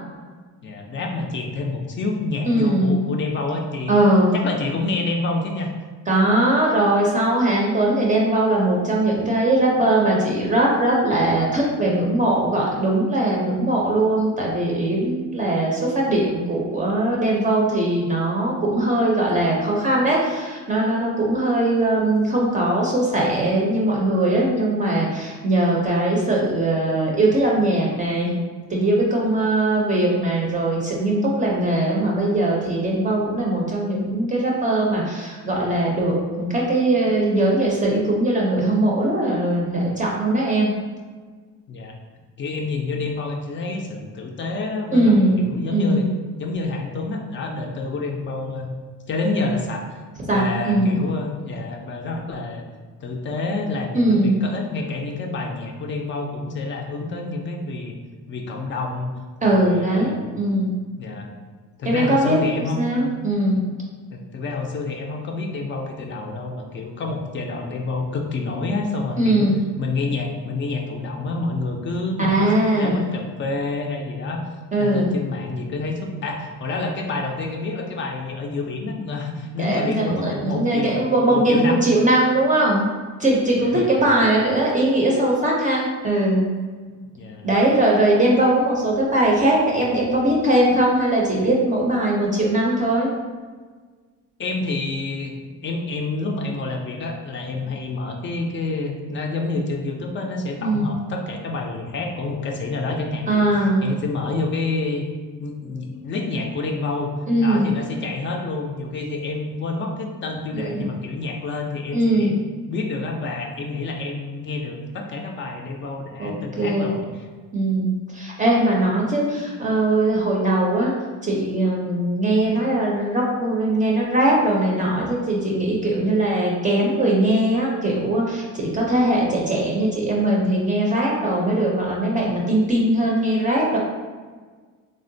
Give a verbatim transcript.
Yeah, rap mà chèn thêm một xíu nhạc vô của Ừm. của Đen Vâu á, chị Ờ. chắc là chị cũng nghe Đen Vâu chứ nha? Có, rồi sau Hà Anh Tuấn thì Đen Vâu là một trong những cái rapper mà chị rất rất là thích và ngưỡng mộ, gọi đúng là ngưỡng mộ luôn. Tại vì ý là xuất phát điểm của Đen Vâu thì nó cũng hơi gọi là khó khăn đấy. Nó nó nó cũng hơi um, không có suôn sẻ như mọi người á, nhưng mà nhờ cái sự ờ, yêu thích âm nhạc này, tình yêu với công ờ, việc này, rồi sự nghiêm túc làm nghề mà bây giờ thì Đen Vâu cũng là một trong những cái rapper mà gọi là được các cái ờ, giới nghệ sĩ cũng như là người hâm mộ rất là nể trọng luôn đó em. Dạ, kiểu em nhìn vô Đen Vâu em sẽ thấy cái sự tử tế đó, với lại Ừ, kiểu giống như ừ, giống như Hà Anh Tuấn á, đó đời tư của Đen Vâu là cho đến giờ là sạch, sạch, và ừ, kiểu ờ, dạ và rất là tử tế, làm những cái ừ, việc có ích, ngay cả những cái bài nhạc của Đen Vâu cũng sẽ là hướng tới những cái vì vì cộng đồng ừ rồi. đấy, ờ, ừ. dạ thực em ra em hồi có xưa biết thì em không sao, ừ, thực ra hồi xưa thì em không có biết Đen Vâu ngay từ đầu đâu, mà kiểu có một giai đoạn Đen Vâu cực kỳ nổi á, xong rồi kiểu ừ, mình nghe nhạc mình nghe nhạc thụ động á, mọi người cứ post ra à, quán cà phê hay gì đó, hay lên ừ, trên mạng gì cứ thấy xuất à hồi đó là cái bài đầu tiên em biết là cái bài gì ở giữa biển đó đứng giữa biển mà mất một nghe triệu cái một, một một triệu nghìn một năm. triệu năm đúng không? Chị chị cũng thích cái Dạ, bài đó nữa, ý nghĩa sâu sắc ha, ừ. dạ. Đấy, rồi rồi Đen Vâu có một số cái bài khác em em có biết thêm không, hay là chỉ biết mỗi bài một triệu năm thôi? Em thì em em lúc mà em ngồi làm việc á là em hay mở cái cái nó giống như trên YouTube á, nó sẽ tổng Ừ, hợp tất cả các bài hát của một ca sĩ nào đó chẳng hạn, thì, à, thì em sẽ mở vô cái nh- nh- list nhạc của Đen Vâu đó, ừ, thì nó sẽ chạy hết luôn, nhiều khi thì em quên mất cái tên tiêu đề nhưng ừ, mà kiểu nhạc lên thì em sẽ ừ, biết được á, và em nghĩ là em nghe được tất cả các bài Đen Vâu đã từng ok, hát rồi. ừ. Ê mà nói chứ, ờ, hồi đầu á chị ừm, nghe nó là rock, nghe nó rap đồ này nọ chứ chị chị nghĩ kiểu như là kén người nghe á, kiểu chỉ có thế hệ trẻ trẻ như chị em mình thì nghe rap đồ mới được, hoặc là mấy bạn mà tin tin hơn nghe rap đồ.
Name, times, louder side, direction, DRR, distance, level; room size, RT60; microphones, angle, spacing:
voice 1, 0.6-3.9 4.3-5.7 41.7-42.0 42.4-46.1 46.4-48.7 49.1-50.0 50.2-52.6 53.0-57.9 58.3-59.1 59.4-60.3 61.0-61.3 61.8-62.9 64.1-69.5 69.8-74.4 74.8-81.0 81.3-81.8 83.7-84.2 87.1-87.6 94.4-95.4 95.6-107.1 107.4-112.3 112.7-117.2, left 3 dB, 35° left, 2 dB, 0.4 m, -28 dB
voice 2, 2.4-2.9 3.9-4.3 6.1-28.4 28.7-40.7 44.9-45.4 45.7-46.1 50.3-51.0 53.9-54.4 59.4-60.7 61.8-62.4 62.8-63.7 69.2-69.6 72.3-73.0 74.7-75.2 79.6-82.9 83.2-86.5 87.4-93.1 100.6-100.9 103.3-103.9 107.3-107.7 110.5-110.9 111.9-112.4 116.2-116.9 117.5-120.9 121.2-133.8, right 1 dB, 25° right, -3 dB, 0.5 m, -20 dB
3.7 x 2.1 x 2.6 m, 1.5 s
cardioid pair, 120°, 32 cm